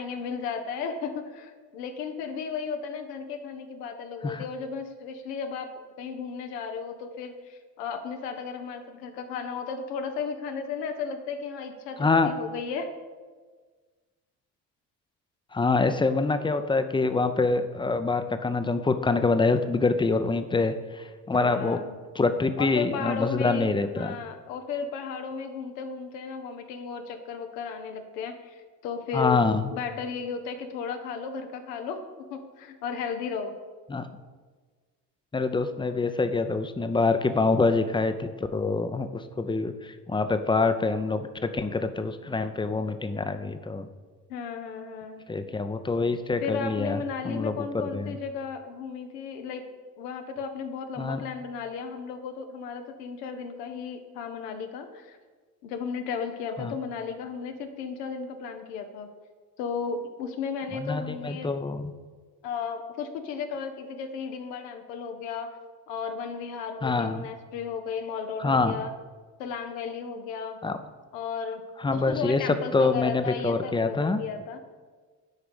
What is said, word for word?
मिल जाता है लेकिन फिर भी वही होता है ना, घर के खाने की बात अलग होती है। और जब स्पेशली जब आप कहीं घूमने जा रहे हो तो फिर अ, अपने साथ अगर हमारे साथ घर का खाना होता है तो थोड़ा सा भी खाने से ना ऐसा लगता है कि हाँ इच्छा हाँ तृप्ति हो गई है। हाँ, ऐसे वरना क्या होता है कि वहाँ पे अ, बाहर का खाना जंक फूड खाने के बाद हेल्थ बिगड़ती है, और वहीं पे हमारा वो हाँ पूरा ट्रिप और फिर ही अ, पहाड़ों मजेदार नहीं में, रहता। हाँ और फिर पहाड़ों में घूमते घूमते ना वॉमिटिंग और चक्कर वक्कर आने लगते हैं। तो फिर हाँ बेटर यही होता है कि थोड़ा खा लो, घर का खा लो और हेल्दी रहो। हाँ, मेरे दोस्त ने भी ऐसा किया था, उसने बाहर की पाव भाजी खाई थी, तो उसको भी वहाँ पे पहाड़ पे हम लोग ट्रेकिंग कर रहे थे, उस टाइम पे वो मीटिंग आ गई, तो हाँ हाँ हाँ। फिर क्या, वो तो वही स्टे फिर कर आपने लिया। मनाली हम में लोग कौन ऊपर कौन सी गए। जगह घूमी थी लाइक? वहां पे तो आपने बहुत लंबा हाँ प्लान बना लिया। हम लोगों तो, हमारा तो तीन चार दिन का ही था मनाली का। जब हमने ट्रेवल किया था तो हाँ, मनाली का हमने सिर्फ तीन चार दिन का प्लान किया था। तो उसमें मैंने तो मनाली में घूमी है, तो कुछ कुछ चीजें कवर की थी, जैसे हिडिंबा टेम्पल हो गया, और वन विहार हो गया, हाँ मोनेस्ट्री हो गई, मॉल रोड हो हाँ गया, सोलांग वैली हो गया, हाँ और हाँ, कुछ कुछ बस और ये सब टेम्पल्स तो वगैरह मैंने था, भी ये कवर सब किया था। कवर किया था।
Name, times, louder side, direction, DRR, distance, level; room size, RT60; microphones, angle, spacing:
voice 1, 0.0-12.9 21.3-21.9 22.6-29.4 29.7-33.5 44.3-45.2 46.4-49.6 50.0-55.2 55.6-59.1 59.6-61.5 62.4-65.6 65.9-68.9 69.4-70.6 71.1-71.6 71.9-74.6, left 6 dB, 80° left, 6 dB, 0.7 m, -34 dB
voice 2, 12.0-12.3 15.5-21.8 22.2-24.1 29.1-29.7 33.9-34.1 35.3-43.9 45.3-47.0 47.2-47.6 47.9-48.1 51.0-51.2 56.6-56.7 60.8-61.9 66.8-67.3 68.4-68.8 70.6-70.8 71.8-72.4 72.7-74.2, left 3 dB, 10° left, 9 dB, 0.5 m, -25 dB
8.3 x 4.9 x 5.1 m, 1.4 s
hypercardioid pair, 50°, 48 cm